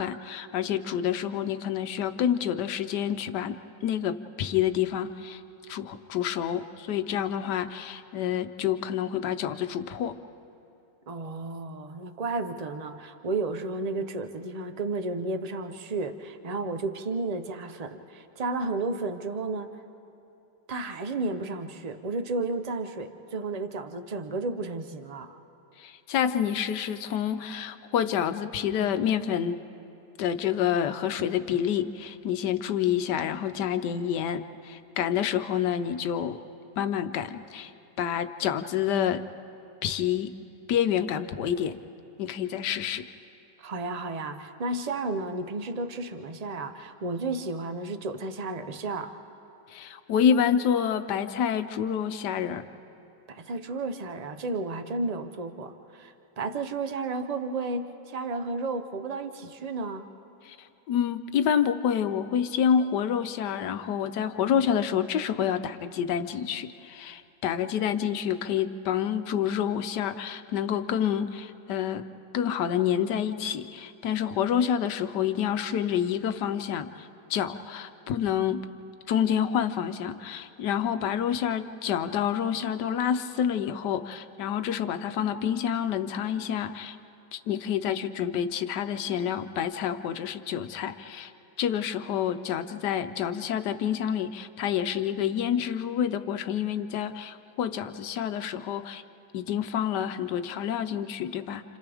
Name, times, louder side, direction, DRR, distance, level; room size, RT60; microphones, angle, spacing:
voice 1, 0.0-5.4 5.7-10.2 25.8-29.6 30.2-36.4 36.8-37.7 38.0-39.2 39.8-40.3 40.7-41.8 42.2-43.0 49.7-52.6 60.4-60.6 60.9-72.1 72.3-78.7 79.1-87.0 87.3-91.3 91.6-99.0 99.3-101.6, left 9 dB, 70° left, 10 dB, 1.3 m, -28 dB
voice 2, 11.1-19.7 20.7-25.4 43.6-49.2 53.3-60.1, right 3 dB, 45° right, 8 dB, 0.5 m, -32 dB
30.0 x 28.0 x 3.5 m, 2.8 s
omnidirectional pair, 1.9 m